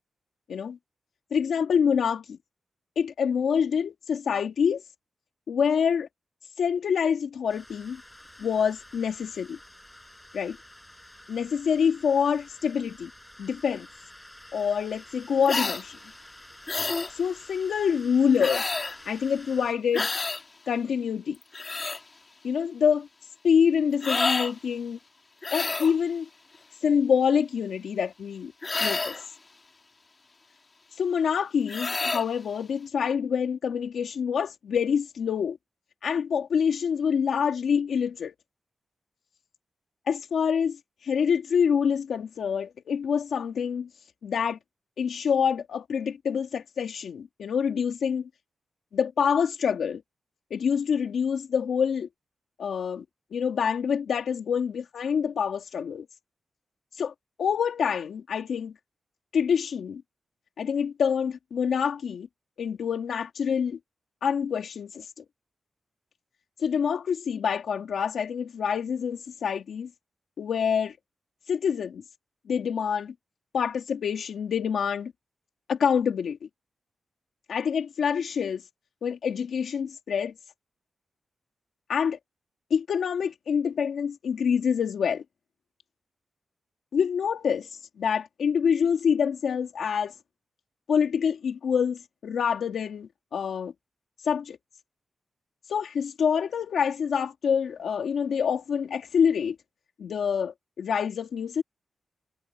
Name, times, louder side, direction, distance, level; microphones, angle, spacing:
voice 1, 1.3-2.4 3.0-4.8 5.5-6.1 6.6-8.0 8.4-9.6 10.3-10.6 11.3-13.1 13.4-13.9 14.5-16.0 17.1-18.6 19.1-20.1 20.7-21.4 22.4-23.1 23.4-25.0 25.5-26.3 26.8-28.5 28.8-29.2 30.9-35.6 36.0-38.3 40.1-43.9 44.2-44.6 45.0-48.3 48.9-50.0 50.5-52.1 52.6-53.0 53.3-56.1 56.9-57.1 57.4-58.7 59.3-60.0 60.6-62.3 62.6-63.8 64.2-65.2 66.6-69.9 70.4-71.0 71.5-72.0 72.5-73.1 73.5-75.1 75.7-76.4 77.5-78.6 79.0-80.3 81.9-82.2 82.7-85.2 86.9-90.1 90.9-93.7 94.2-94.6 95.7-99.6 100.0-101.6, left 7 dB, 80° left, 2.2 m, -26 dB
sound 1, 7.5-19.7, left 1 dB, 5° left, 7.5 m, -50 dB
sound 2, 15.5-15.8 16.7-17.1 18.4-19.0 19.9-20.4 21.3-22.0 24.0-24.5 25.4-26.0 28.6-29.3 31.7-32.3, left 3 dB, 30° left, 1.5 m, -28 dB
wide cardioid pair, 160°, 0 cm